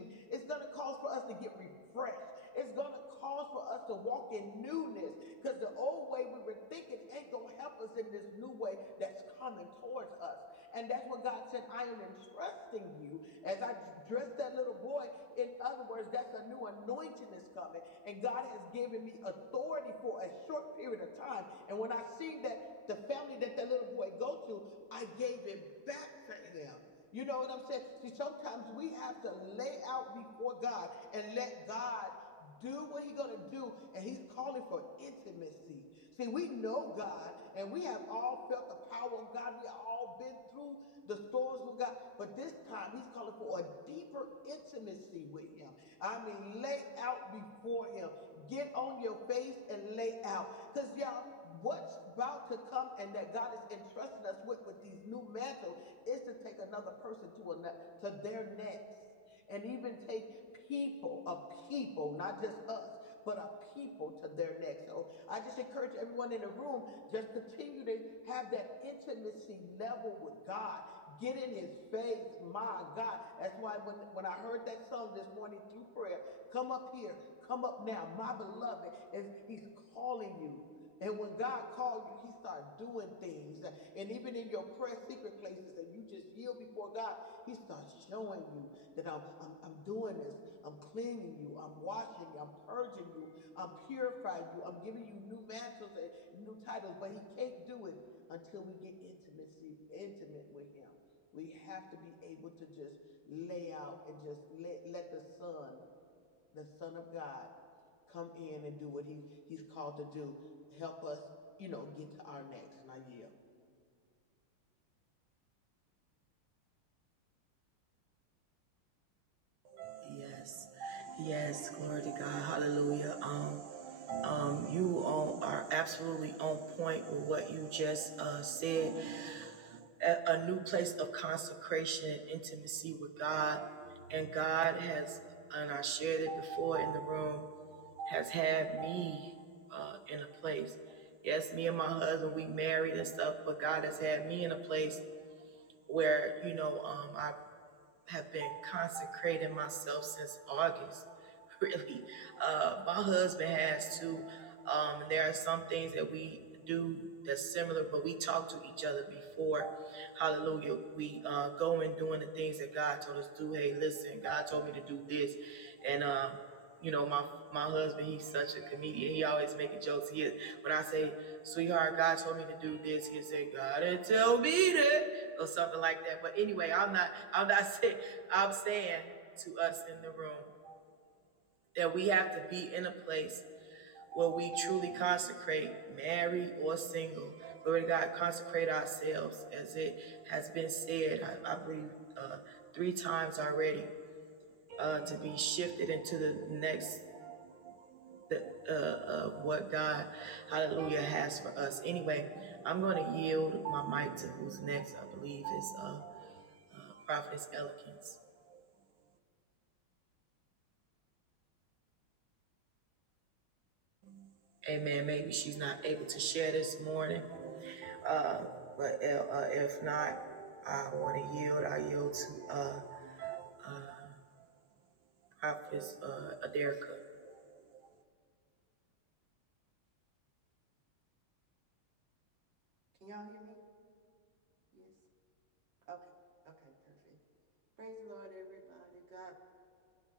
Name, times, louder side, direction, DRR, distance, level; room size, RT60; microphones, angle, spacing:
voice 1, 0.0-1.7 1.9-15.1 15.4-22.6 22.9-24.6 24.9-26.8 27.1-32.1 32.4-40.8 41.1-41.9 42.2-57.7 58.0-58.8 59.3-60.4 60.7-77.2 77.4-79.6 79.9-80.6 81.0-90.3 90.6-98.0 98.3-100.9 101.3-102.9 103.3-105.8 106.5-107.5 108.1-109.2 109.5-110.3 110.7-111.2 111.6-113.3, left 3 dB, 60° left, 1 dB, 1.3 m, -42 dB
voice 2, 119.7-139.4 139.7-140.7 141.2-145.0 145.9-147.4 148.1-156.4 156.7-166.4 166.8-179.1 179.4-180.9 181.7-183.4 183.7-193.9 194.7-208.2 208.5-208.6 214.1-214.3 214.6-224.2 225.4-227.4, right 6 dB, 75° right, 7 dB, 1.4 m, -35 dB
voice 3, 233.0-233.6 234.7-234.9 235.9-236.1 236.4-237.2 237.8-239.3, right 2 dB, 60° right, 3 dB, 1.5 m, -51 dB
27.0 x 11.5 x 2.4 m, 2.3 s
omnidirectional pair, 2.3 m